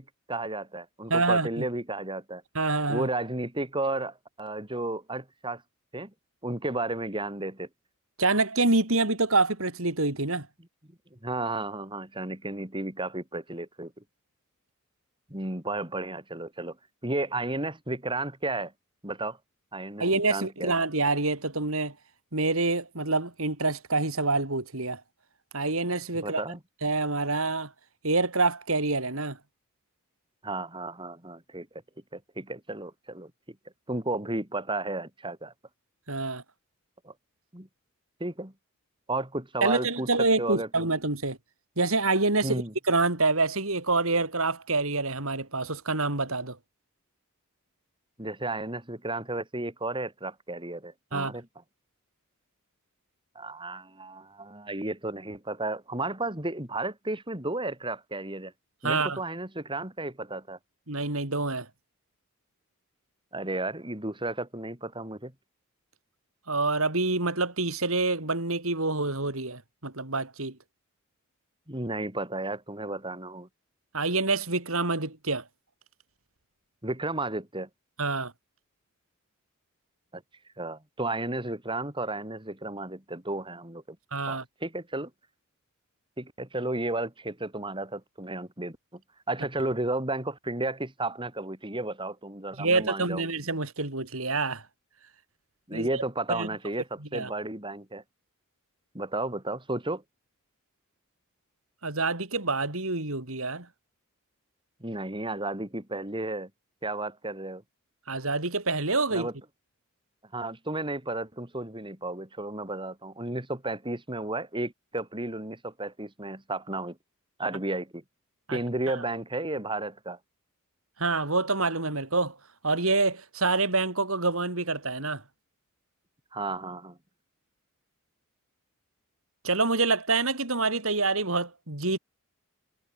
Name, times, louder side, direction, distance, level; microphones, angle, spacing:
voice 1, 0.0-2.4 2.9-5.6 5.9-6.1 6.4-7.7 11.1-13.9 15.3-16.8 17.0-18.7 19.0-19.4 19.7-20.7 26.1-26.6 30.4-31.7 32.1-33.3 33.9-35.5 37.0-37.1 37.5-37.7 38.2-38.5 39.1-40.1 40.4-40.7 42.4-42.7 48.2-51.5 53.3-58.5 58.8-60.6 63.3-65.3 71.7-73.5 76.8-77.7 80.1-80.2 80.6-84.0 84.2-85.1 86.2-89.0 89.3-93.2 95.7-98.0 98.9-100.0 104.8-106.5 106.8-107.6 109.1-109.3 110.3-117.0 117.4-118.0 118.5-120.2 126.3-127.0, right 2 dB, 20° right, 4.7 m, -33 dB
voice 2, 1.1-1.6 2.5-3.1 8.2-10.5 20.0-21.9 22.3-25.0 25.5-26.4 26.8-27.7 28.0-29.4 36.1-36.4 39.6-41.4 41.8-42.6 42.9-46.6 51.1-51.3 58.8-59.2 60.9-61.7 66.5-70.5 73.9-75.4 78.0-78.3 84.1-84.4 92.6-94.6 95.7-96.0 96.3-96.5 97.1-97.3 101.8-103.7 108.1-109.3 118.5-118.6 121.0-122.4 122.6-125.2 129.4-132.0, right 3 dB, 70° right, 4.1 m, -26 dB
head